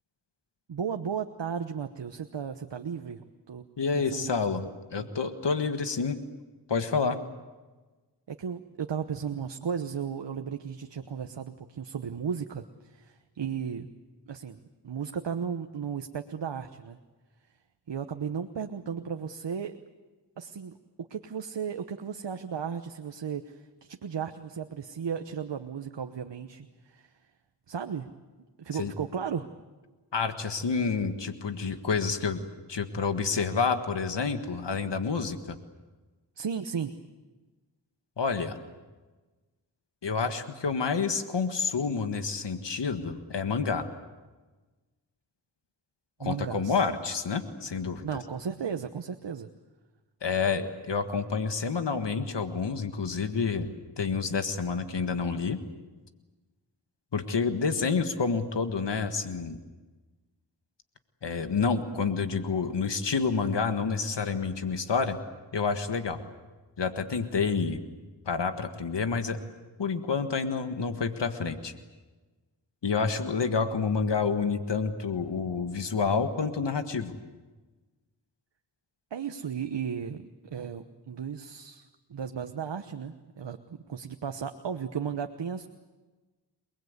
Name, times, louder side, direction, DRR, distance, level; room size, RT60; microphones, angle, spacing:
voice 1, 0.7-3.6 3.9-4.3 5.0-5.1 8.3-13.9 14.3-17.0 17.9-19.8 20.4-27.1 27.7-28.1 28.6-29.5 36.4-37.0 46.2-46.8 48.0-49.5 79.1-85.7, right 7 dB, 75° right, 7 dB, 1.1 m, -35 dB
voice 2, 3.8-6.2 6.7-7.2 28.7-28.9 30.1-35.6 38.2-38.6 40.0-43.9 46.2-48.1 50.2-53.7 54.0-55.6 57.1-59.6 61.2-65.2 65.5-66.2 66.8-67.8 68.2-69.4 69.8-71.7 72.8-77.2, left 5 dB, 75° left, 8 dB, 1.6 m, -29 dB
28.0 x 20.5 x 8.1 m, 1.2 s
cardioid pair, 50°, 42 cm